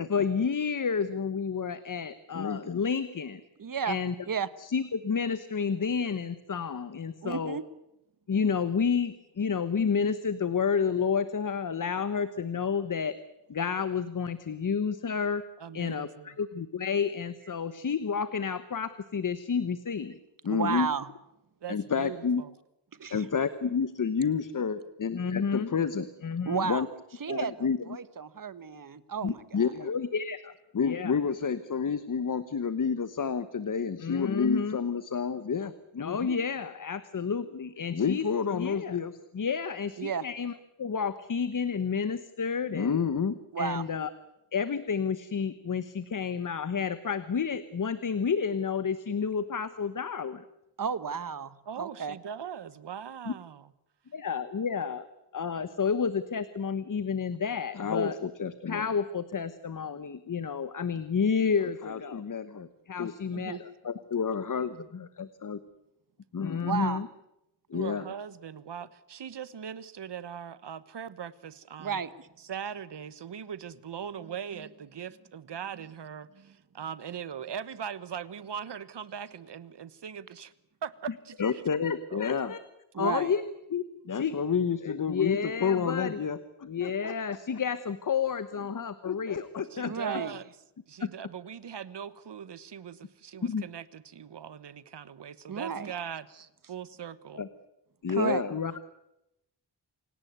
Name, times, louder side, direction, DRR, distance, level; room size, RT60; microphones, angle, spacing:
voice 1, 0.0-3.4 3.9-4.1 4.6-7.6 8.3-13.1 13.5-15.4 15.7-20.1 20.4-20.9 21.7-22.4 23.1-26.9 27.3-27.8 29.2-40.5 40.8-44.1 44.5-50.4 53.3-53.4 54.1-55.0 55.3-65.6 66.3-67.1 67.7-68.0 81.4-82.6 83.0-83.4 83.7-90.2 91.0-91.1 93.4-93.6 97.3-97.5 98.0-98.7, left 6 dB, 50° left, 13 dB, 1.1 m, -30 dB
voice 2, 3.6-4.0 4.3-4.5 7.2-7.6 20.5-21.1 23.0-23.2 26.4-26.8 27.2-29.7 40.0-40.2 43.5-43.8 50.8-52.1 63.3-63.6 66.7-67.0 71.8-72.1 82.9-83.3 89.8-90.3 95.5-95.9 98.1-98.4, right 6 dB, 55° right, 15 dB, 1.3 m, -32 dB
voice 3, 15.6-16.4 21.6-22.5 51.7-53.7 67.7-72.0 72.4-80.5 80.8-81.6 82.1-82.2 89.7-90.5 90.9-96.3 96.7-97.4, right 8 dB, 80° right, 17 dB, 1.3 m, -40 dB
28.0 x 18.0 x 9.4 m, 0.87 s
wide cardioid pair, 175°, 40 cm